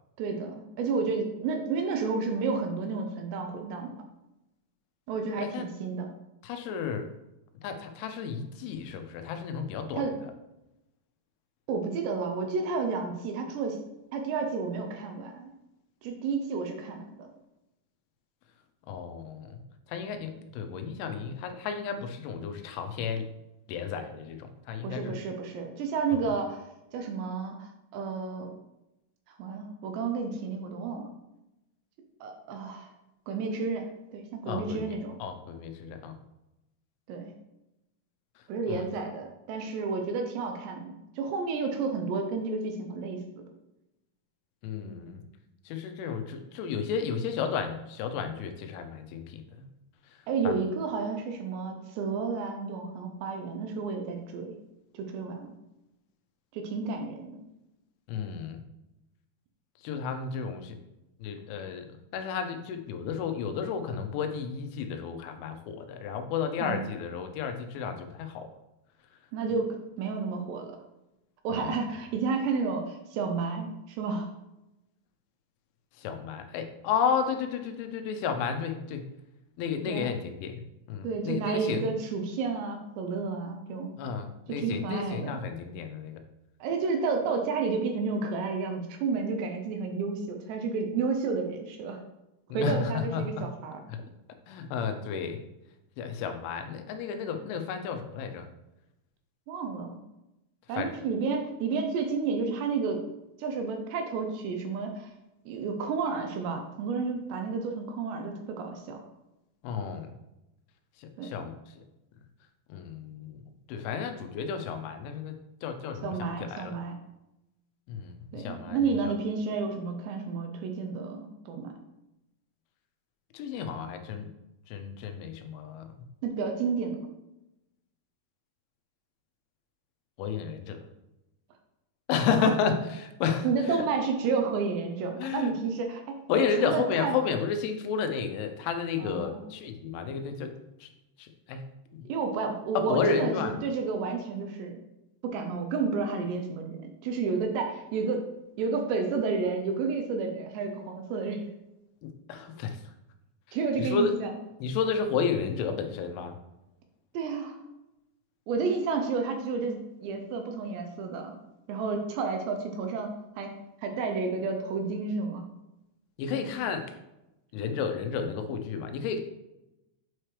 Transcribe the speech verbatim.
对的，而且我觉得那因为那时候是没有很多那种存档回档的嘛，我觉得还哎，挺新的。它是它它它是一季是不是？它是那种比较短它的。我不记得了，我记得它有两季，它出了它第二季我没有看完，就第一季我是看完的。哦，它应该应对我印象里，它它应该不是这种就是长篇连载的这种，它应不是不该是是不是，就像那哦个叫什么呃，完了，我刚刚跟你提那个我都忘了，呃啊，鬼灭之刃，对，像鬼啊鬼灭之刃那种，哦鬼灭之刃啊对，不是连载的，但是我觉得挺好看的，就后面又出了很多跟这个剧情很类似的。嗯，其实这种就就有些有些小短小短剧其实还蛮精品的，哎，有一个反好像是什么《泽兰永恒花园》，那时候我也在追，就追完了，就挺感人的。嗯就他们这种是那呃，但是他就就有的时候有的时候可能播第一季的时候还蛮火的，然后播到第二季嗯，的时候，第二季质量就不太好那就没有那么火了。我还啊。还以前还看那种小埋，是吧？小蛮，哎，哦，对对对对对对对，小蛮，对对，那个那个也很对经典，嗯，对，就那个那个形，拿着一个薯片啊、可乐啊这种，嗯，就挺可那个形那个爱的。形象很经典的那个，而且就是到到家里就变成这种可爱的样子，出门就感觉自己很优秀，他是个优秀的人设，回到家就是一个小孩儿。嗯，对，小小蛮，那啊那个那个那个番叫什么来着？忘了，反正就是里边里边最经典就是他那个叫什么开头曲什么有有空耳是吧？很多人就把那个做成空耳，就特别搞笑。哦，小小对，嗯，对，反正主角叫小蛮，但是那叫叫什么想不起小埋来了，小埋。嗯，小对，那你呢？你蛮对小。平时有什么看什么推荐的动漫？最近好像还真真真没什么那比较经典的呢？火影忍者。你的动漫是只有火影忍者吗？那你平时哎，火影忍者你除了后面后看，面不是新出了那个他的那个嗯，续集嘛？那个那叫是是哎因为我不爱我啊博我基本是人传对这个完全就是不感冒，我根本不知道它里边什么人，就是有一个带有一个有一个粉色的人，有个绿色的人，还有一个黄色的人，只有这个你说的印象。你说的是火影忍者本身吗？对啊，我的印象只有它只有这颜色不同颜色的，然后跳来跳去，头上还还戴着一个叫头巾是吗？你可以看忍者忍者那个护具嘛，你可以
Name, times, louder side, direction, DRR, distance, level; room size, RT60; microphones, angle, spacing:
voice 1, 0.2-4.1 5.1-6.1 9.9-10.1 11.7-13.8 14.1-15.5 16.0-17.3 24.8-26.6 26.9-28.5 29.3-31.1 32.2-32.9 33.3-35.2 37.1-37.3 38.5-43.2 50.3-54.5 54.9-55.5 56.5-57.4 66.6-67.0 69.3-70.7 71.4-74.3 79.9-80.1 81.0-83.9 84.6-85.4 86.6-92.0 92.5-93.8 99.5-100.0 100.7-103.0 103.4-105.1 105.5-109.0 111.2-111.3 116.0-116.9 118.3-121.7 126.2-127.0 132.4-132.5 133.4-137.2 139.0-139.5 142.1-144.8 145.2-148.3 148.6-151.4 153.5-154.3 157.1-157.6 158.5-161.3 161.7-163.1 163.4-163.5 163.8-165.5 166.3-166.5, right 4 dB, 80° right, 4 dB, 2.7 m, -31 dB
voice 2, 6.4-7.1 7.6-10.0 18.9-19.6 19.9-23.3 23.7-25.2 26.1-26.2 34.5-34.9 35.2-36.2 38.7-38.9 44.6-45.2 45.7-49.7 50.4-50.5 58.1-58.6 59.8-60.8 61.2-61.9 62.1-68.5 71.5-71.7 76.0-79.1 79.6-80.6 80.9-81.9 84.0-86.2 92.5-93.5 93.9-94.0 94.5-95.4 96.0-98.5 100.8-100.9 109.6-110.1 111.0-111.8 112.7-113.4 113.7-116.8 117.9-119.1 123.3-124.3 124.7-125.9 130.2-130.8 132.1-133.8 135.2-135.5 136.3-140.5 140.8-140.9 141.2-141.6 141.9-142.1 142.7-143.6 152.0-152.8 153.5-154.1 154.6-156.4 166.2-166.9 167.5-169.2, left 6 dB, 90° left, 7 dB, 3.2 m, -32 dB
8.9 x 4.5 x 3.2 m, 0.93 s
omnidirectional pair, 5.3 m